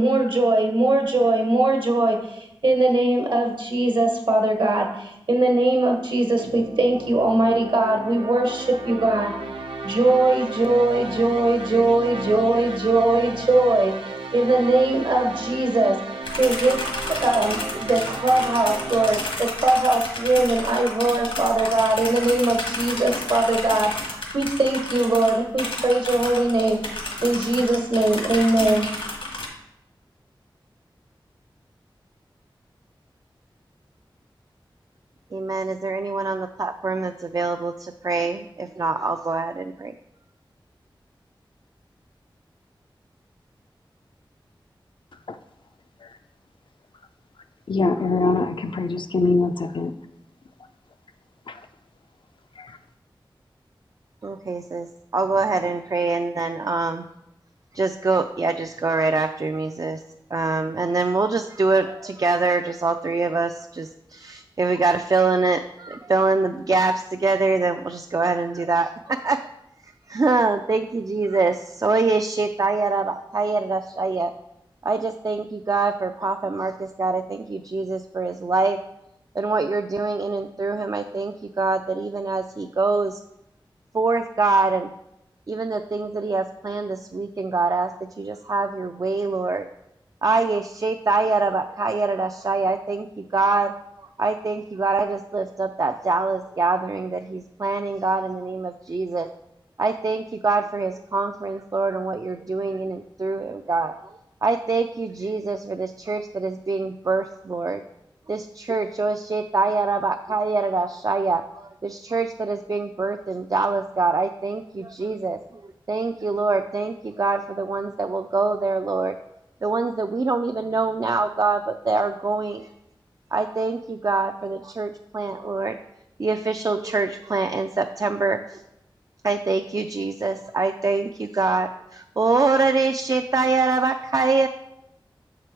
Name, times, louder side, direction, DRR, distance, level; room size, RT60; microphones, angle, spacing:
voice 1, 0.0-9.3 9.8-16.0 16.3-16.8 17.1-26.8 27.2-28.9, right 2 dB, 65° right, 2 dB, 1.2 m, -21 dB
sound 1, 6.4-19.2, right 3 dB, 80° right, 0.7 m, -34 dB
sound 2, 16.2-29.5, left 2 dB, 90° left, 1.5 m, -31 dB
voice 2, 35.3-39.9 54.2-54.9 55.1-57.0 57.7-60.0 60.3-69.4 70.1-74.3 74.8-78.8 79.4-83.2 83.9-84.9 85.5-89.6 90.2-93.7 94.2-99.3 99.8-103.9 104.4-107.8 108.3-115.4 115.9-119.2 119.6-122.7 123.3-125.8 126.2-128.4 129.2-134.5, right 3 dB, 40° right, 6 dB, 0.3 m, -24 dB
voice 3, 47.7-49.9 51.5-51.6, left 3 dB, 70° left, 9 dB, 0.4 m, -22 dB
6.7 x 4.8 x 4.5 m, 0.83 s
wide cardioid pair, 60°, 9 cm